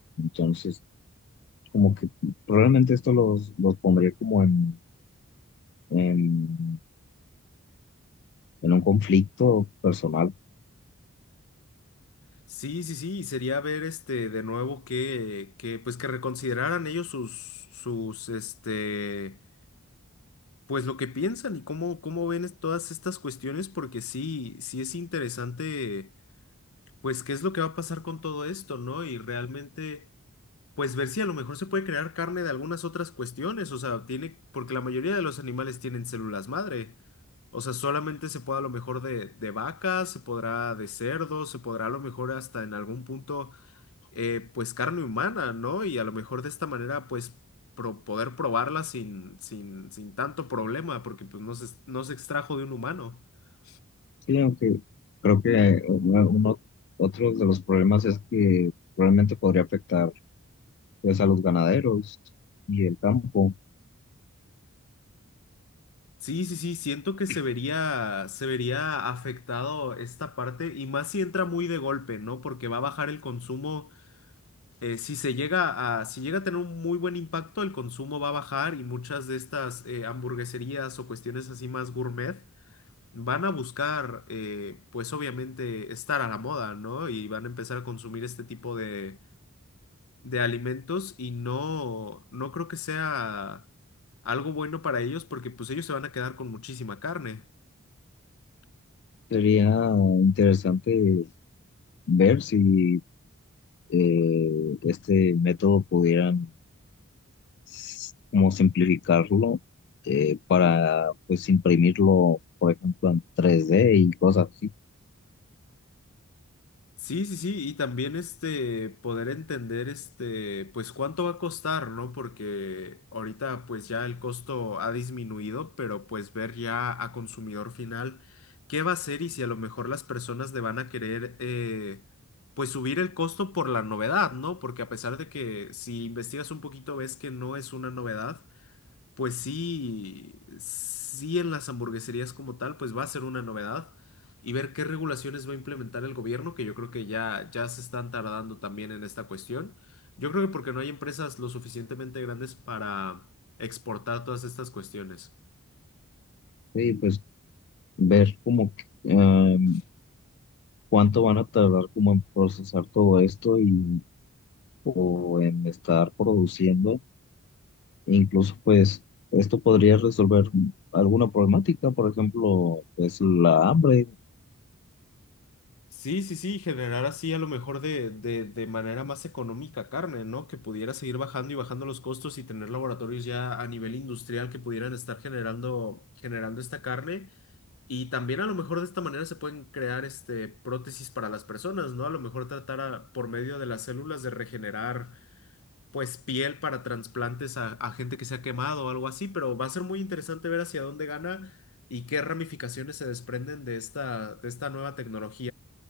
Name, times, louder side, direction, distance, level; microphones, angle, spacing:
voice 1, 0.2-0.8 1.7-4.8 5.9-6.8 8.6-10.3 54.3-54.8 55.2-56.6 57.0-58.7 59.0-60.1 61.0-62.2 62.7-63.5 67.3-67.4 99.3-101.3 102.1-103.0 103.9-106.5 107.7-109.6 110.0-114.5 156.7-157.2 158.0-158.7 159.0-159.8 160.9-164.0 164.9-167.0 168.1-169.0 169.3-174.1, left 6 dB, 55° left, 0.3 m, -22 dB
voice 2, 12.5-19.4 20.7-26.1 27.0-30.0 30.8-36.9 37.5-43.6 44.1-47.3 47.8-53.2 53.7-53.8 66.2-73.9 74.8-82.4 83.1-89.2 90.2-93.6 94.2-97.4 117.0-128.2 128.7-132.0 132.6-138.4 139.2-143.9 144.4-149.7 150.2-153.2 153.6-155.3 176.0-187.3 187.9-195.2 195.9-201.5 201.9-205.5, left 5 dB, 85° left, 0.8 m, -32 dB
head